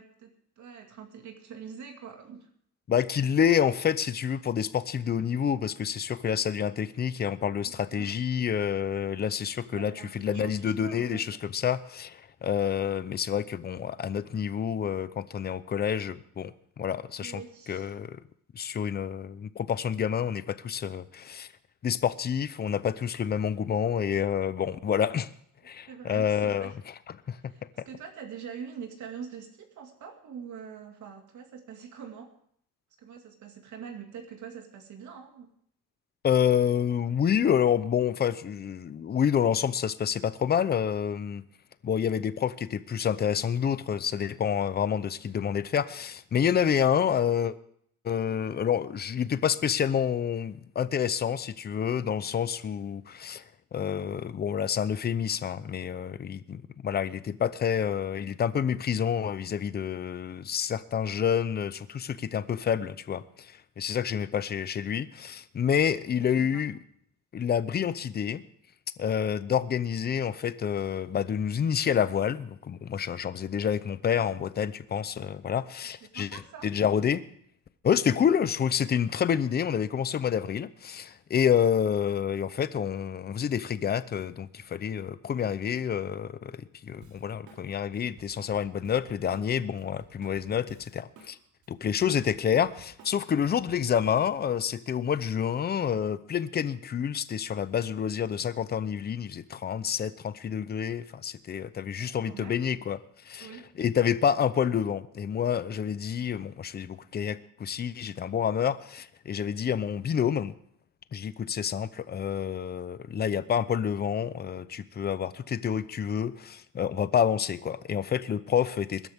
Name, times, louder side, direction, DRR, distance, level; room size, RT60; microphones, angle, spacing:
voice 1, 0.0-2.5 7.6-8.1 9.7-11.4 17.2-17.9 25.9-26.7 27.3-32.3 33.0-35.5 66.3-66.6 76.0-76.7 102.0-102.5 103.4-103.7, right 7 dB, 55° right, 4 dB, 2.3 m, -44 dB
voice 2, 2.9-17.4 17.7-18.2 18.5-21.5 21.8-25.3 25.6-26.7 27.3-27.4 36.2-41.4 41.8-47.5 48.0-53.4 53.7-66.8 67.3-68.4 69.0-77.2 77.8-91.4 91.7-103.5 103.8-110.5 111.1-119.1, left 8 dB, 30° left, 14 dB, 0.7 m, -28 dB
Drum kit, 87.0-87.6 87.9-91.3 91.6-94.4, right 4 dB, 85° right, 4.4 m, -53 dB
22.0 x 12.5 x 3.6 m, 0.66 s
cardioid pair, 160°, 35 cm